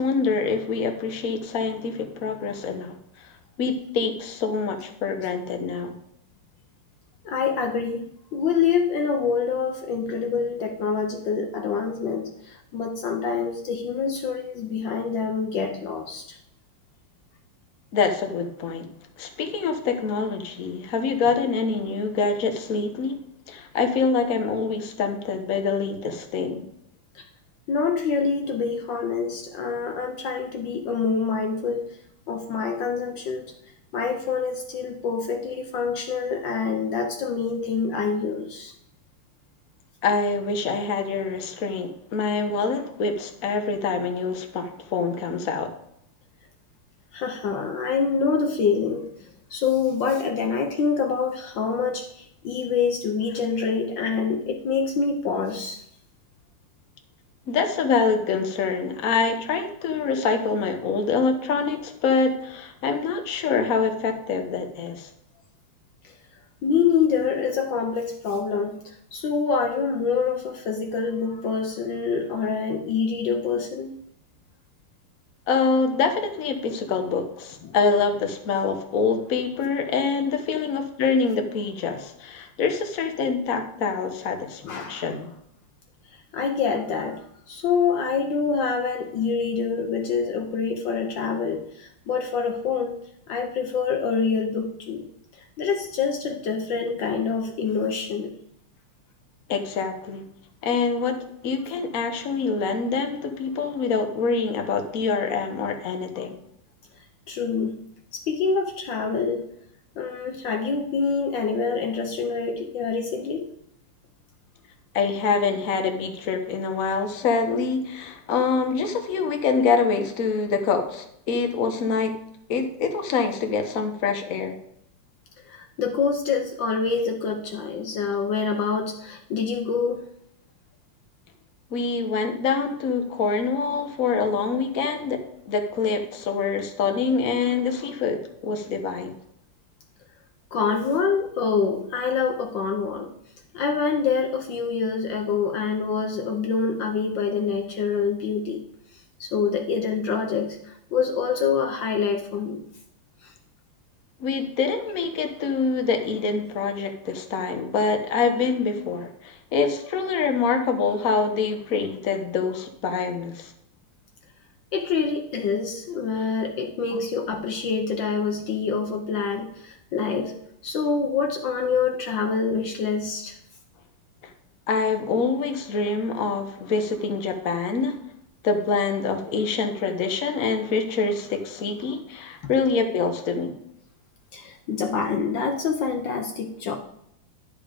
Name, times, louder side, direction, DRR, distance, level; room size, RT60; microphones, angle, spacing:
voice 1, 0.0-2.9 3.6-6.0 17.9-18.9 19.2-23.2 23.5-26.6 40.0-45.7 57.5-65.1 75.5-85.3 99.5-100.2 100.6-101.2 101.4-106.4 114.9-122.1 122.5-124.5 131.7-135.2 135.5-139.2 154.2-163.5 174.7-178.0 178.4-183.5, left 5 dB, 50° left, 5 dB, 1.2 m, -25 dB
voice 2, 7.2-8.1 8.3-16.4 27.1-27.3 27.7-32.0 32.3-33.5 33.9-38.7 47.1-55.8 66.0-66.2 66.6-73.9 77.6-77.7 84.6-85.1 86.1-93.0 93.3-95.1 95.3-98.3 107.3-107.8 108.1-109.5 110.0-113.5 125.4-130.0 140.5-143.1 143.5-148.6 148.9-152.6 153.2-153.3 164.7-170.3 170.6-173.4 184.3-186.8, left 5 dB, 65° left, 4 dB, 1.4 m, -26 dB
10.5 x 5.0 x 5.0 m, 0.75 s
omnidirectional pair, 2.4 m